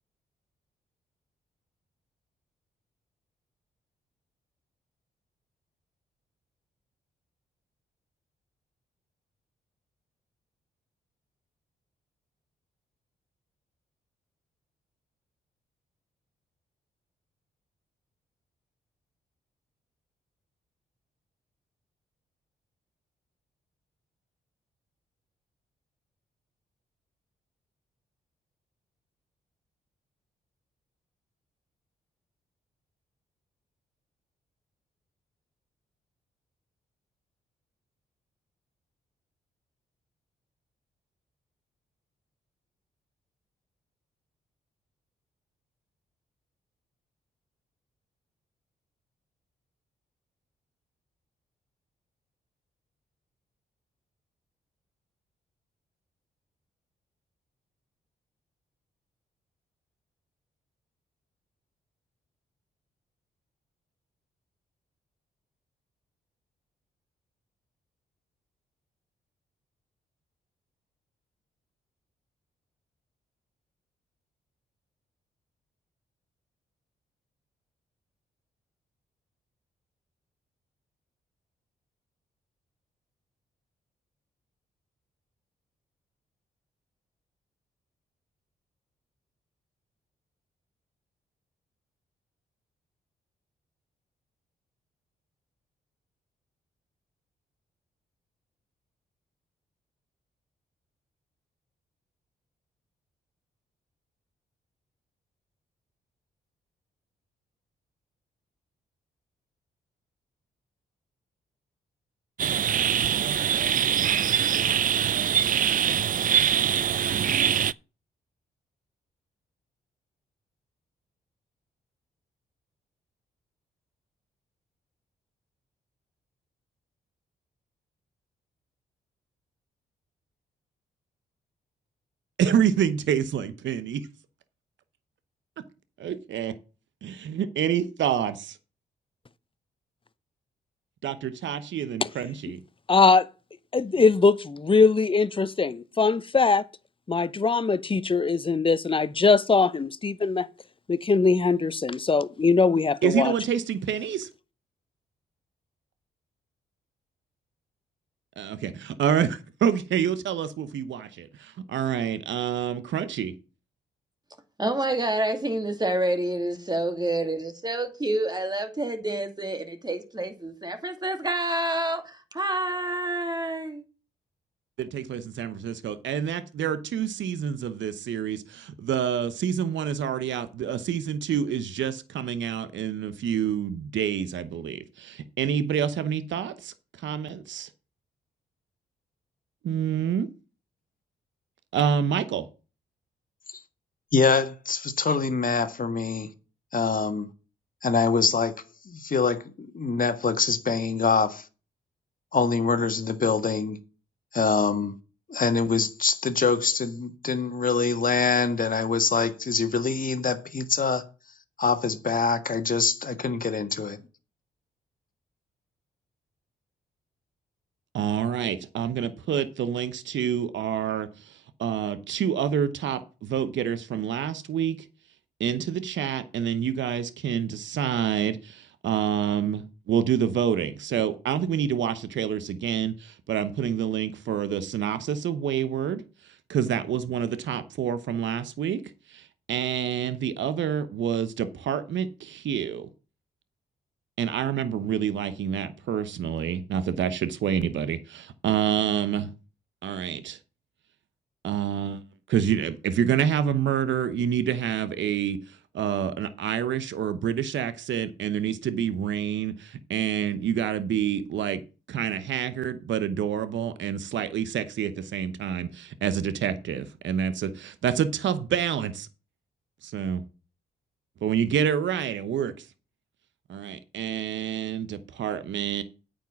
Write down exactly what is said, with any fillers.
Everything tastes like pennies. Okay. Any thoughts? Doctor Tachi and then Crunchy. Uh, it looks really interesting. Fun fact, my drama teacher is in this, and I just saw him, Stephen Mc- McKinley Henderson. So, you know we have to Is he the one watch. tasting pennies? Uh, okay. All right. Okay, you'll tell us if we watch it. All right. Um, Crunchy. Oh my God, I've seen this already. It is so good. It is so cute. I love Ted Danson, and it takes place in San Francisco. Hi. That takes place in San Francisco, and that there are two seasons of this series. The season one is already out. Uh, season two is just coming out in a few days, I believe. Anybody else have any thoughts, comments? Hmm. Uh, Michael. Yeah, it was totally meh for me. Um, and I was like, feel like Netflix is banging off Only Murders in the Building. Um, and it was just, the jokes didn't, didn't really land. And I was like, is he really eating that pizza off his back? I just, I couldn't get into it. All right. I'm going to put the links to our uh, two other top vote getters from last week into the chat, and then you guys can decide. Um, we'll do the voting. So I don't think we need to watch the trailers again, but I'm putting the link for the synopsis of Wayward, because that was one of the top four from last week. And the other was Department Q. And I remember really liking that personally. Not that that should sway anybody. Um, all right. Uh, because you, if you're going to have a murder, you need to have a uh, an Irish or a British accent, and there needs to be rain, and you got to be like kind of haggard but adorable and slightly sexy at the same time as a detective. And that's a that's a tough balance. So, but when you get it right, it works. All right, and Department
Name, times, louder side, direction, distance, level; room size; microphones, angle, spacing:
sound 1, 112.4-117.7, right 9 dB, 40° right, 0.4 m, -23 dB
voice 1, 132.4-134.0 136.0-136.6 137.0-138.6 141.0-142.6 153.0-154.3 158.4-163.3 174.8-187.7 189.6-190.3 191.7-192.5 217.9-224.8 225.4-238.8 239.1-242.9 244.2-249.3 249.8-250.4 251.4-252.0 252.3-261.6 261.9-269.1 269.8-270.2 271.2-272.7 273.5-275.8, right 9 dB, 65° right, 1.0 m, -27 dB
voice 2, 142.9-143.3 143.7-146.6 147.1-150.5 150.9-153.3, left 4 dB, 25° left, 0.8 m, -21 dB
voice 3, 164.6-173.8, right 1 dB, 20° right, 2.4 m, -28 dB
voice 4, 194.1-196.3 196.7-197.3 197.8-198.5 198.9-201.4 202.3-203.8 204.3-204.9 205.3-211.0 211.6-214.0, left 5 dB, 40° left, 1.6 m, -24 dB
9.0 x 5.2 x 7.3 m
hypercardioid pair, 40°, 21 cm